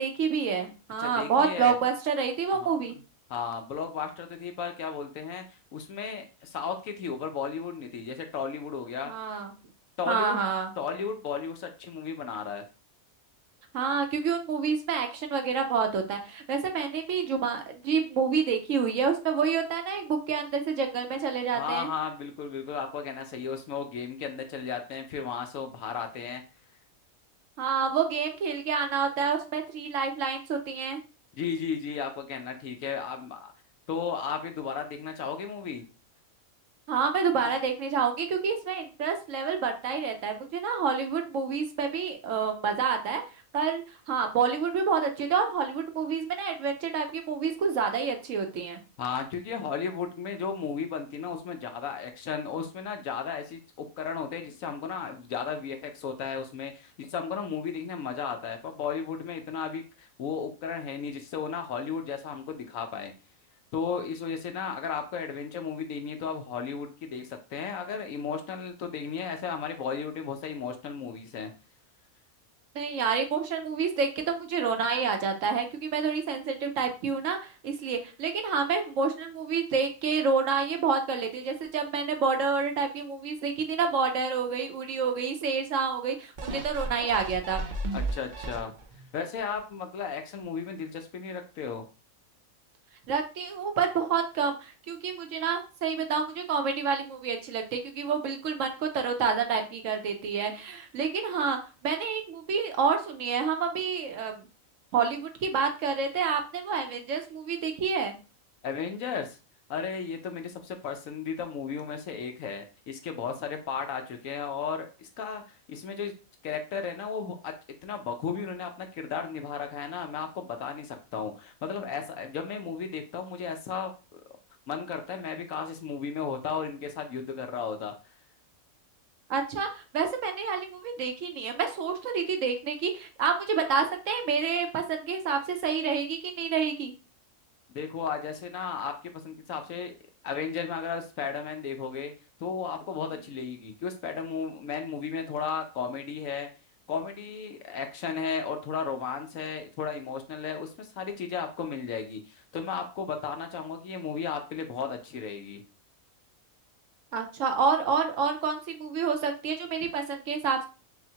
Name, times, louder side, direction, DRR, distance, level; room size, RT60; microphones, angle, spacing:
voice 1, 0.0-3.0 9.0-9.5 10.1-10.7 13.7-21.9 27.6-31.0 36.9-43.2 43.5-48.8 72.7-87.6 93.1-101.6 101.8-104.4 104.9-108.1 129.3-136.9 157.1-160.7, right 6 dB, 65° right, 5 dB, 1.0 m, -28 dB
voice 2, 1.0-1.7 2.6-2.7 3.3-9.1 10.0-10.4 10.8-12.6 21.5-26.4 31.3-33.5 33.9-35.8 37.4-37.6 49.0-63.1 63.7-71.5 87.9-88.7 89.1-91.9 108.6-109.4 109.7-116.1 116.4-117.5 117.8-123.9 124.7-127.9 137.7-139.9 140.2-142.1 142.4-146.5 146.9-155.6, left 6 dB, 75° left, 6 dB, 1.0 m, -34 dB
sound 1, 86.4-89.1 89.6-89.7, right 2 dB, 50° right, 0.6 m, -34 dB
6.1 x 2.2 x 2.8 m, 0.34 s
omnidirectional pair, 1.5 m